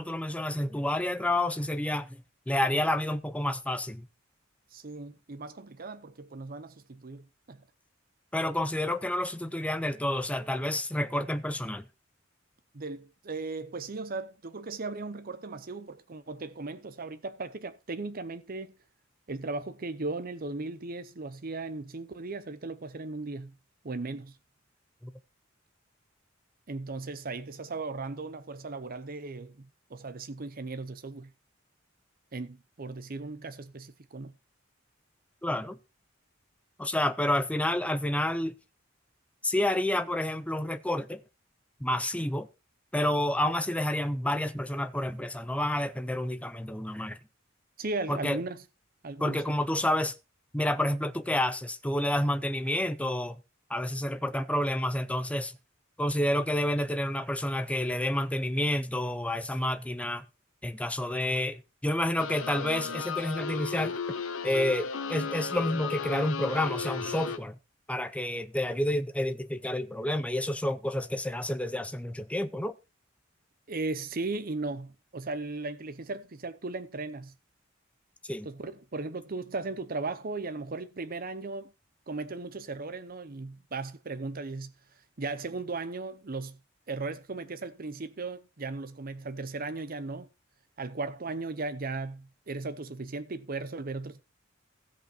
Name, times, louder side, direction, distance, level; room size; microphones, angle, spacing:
voice 1, 0.0-4.1 8.3-11.9 25.0-25.1 35.4-35.8 36.8-38.5 39.4-41.2 41.8-42.5 42.9-47.2 48.1-48.4 49.2-50.2 50.5-53.4 53.7-55.6 56.0-60.2 60.6-64.0 64.4-67.6 67.9-72.8 78.3-78.5, left 1 dB, 5° left, 0.6 m, -29 dB
voice 2, 4.7-7.6 12.7-18.7 19.3-23.5 23.8-24.4 26.7-31.3 32.3-34.3 47.8-48.6 49.0-49.6 73.7-77.3 78.4-81.7 82.1-84.7 85.2-86.6 86.9-90.3 90.8-94.2, right 3 dB, 45° right, 0.8 m, -37 dB
sound 1, 62.2-67.4, left 6 dB, 90° left, 1.1 m, -35 dB
16.0 x 5.5 x 4.3 m
head